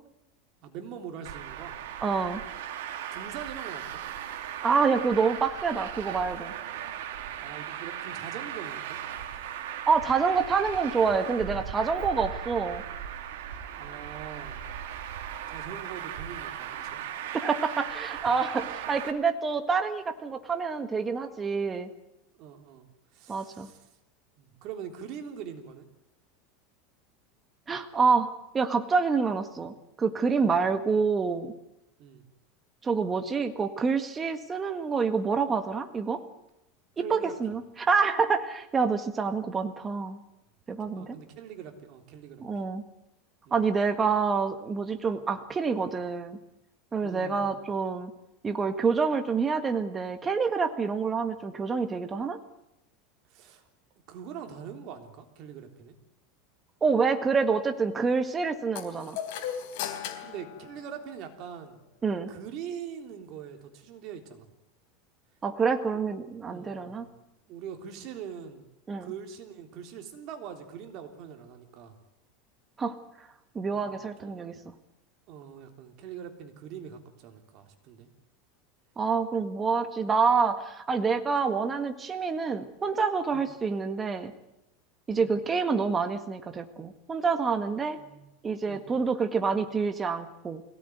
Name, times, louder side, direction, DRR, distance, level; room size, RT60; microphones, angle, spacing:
voice 1, 0.6-1.7 3.1-4.0 7.4-9.0 13.8-14.6 14.9-15.0 15.5-17.0 18.2-18.3 22.4-23.9 24.4-25.9 30.4-30.6 32.0-32.2 37.0-37.3 41.0-42.4 43.4-43.6 45.2-45.3 47.0-47.6 53.3-53.7 54.1-55.9 60.2-61.9 62.3-64.5 66.5-67.1 67.5-68.6 69.0-72.0 73.7-74.6 75.3-78.1 83.3-83.4 85.1-85.4 88.0-88.4 88.6-88.9, right 8 dB, 45° right, 5 dB, 3.5 m, -43 dB
Traffic noise roadway noise, 1.2-19.1, right 10 dB, 80° right, 2.5 m, -38 dB
voice 2, 2.0-2.4 4.6-6.5 9.9-12.8 17.2-21.9 23.3-23.7 27.7-28.3 28.5-31.5 32.8-36.2 37.0-40.2 40.7-41.2 42.4-42.8 43.5-46.4 46.9-48.1 48.4-52.4 56.8-59.2 62.0-62.3 65.4-67.1 68.9-69.1 72.8-73.0 73.5-74.5 79.0-84.3 85.1-88.0 88.4-90.6, right 5 dB, 20° right, 8 dB, 1.6 m, -27 dB
sound 1, 58.7-61.4, left 9 dB, 65° left, 3.6 m, -37 dB
22.5 x 17.5 x 9.4 m, 0.86 s
supercardioid pair, 150°, 0 cm